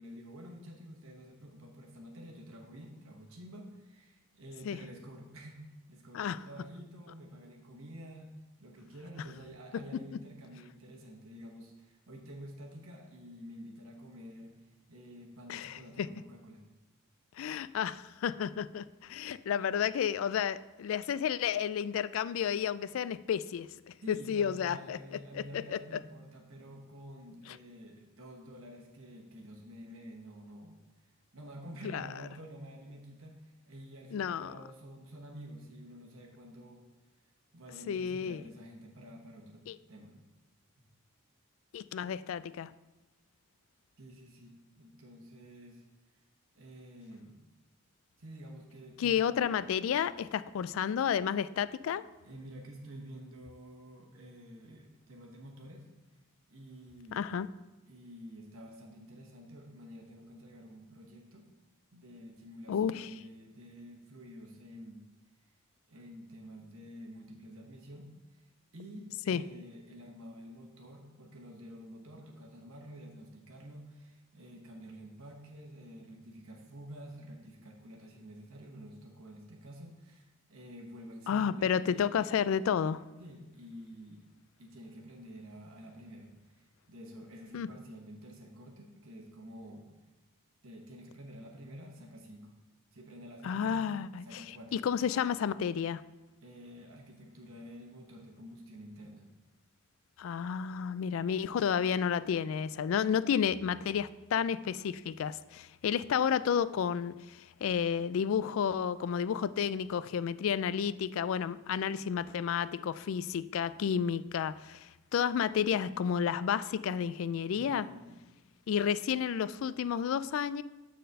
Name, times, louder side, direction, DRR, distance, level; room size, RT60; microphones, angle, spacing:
voice 1, 0.0-8.3 8.6-16.6 24.0-30.8 31.0-36.8 37.5-39.6 39.9-40.2 44.0-45.8 46.5-47.4 48.2-49.5 52.2-55.9 56.5-57.4 57.9-61.5 61.9-65.0 65.5-65.6 65.9-82.3 83.2-84.2 84.6-89.9 90.6-92.5 92.9-93.9 94.2-94.8 96.4-99.3 117.5-118.2, equal, 75° right, 0 dB, 1.1 m, -49 dB
voice 2, 15.5-16.1 17.4-26.0 27.5-27.6 31.9-32.1 34.1-34.6 37.9-38.4 39.7-39.8 41.7-42.7 49.0-52.0 57.1-57.5 62.7-63.1 69.3-69.4 81.3-83.0 87.5-87.7 93.4-96.0 100.2-117.9 118.7-120.6, left 8 dB, 70° left, 15 dB, 0.3 m, -31 dB
6.6 x 4.2 x 6.5 m, 1.1 s
head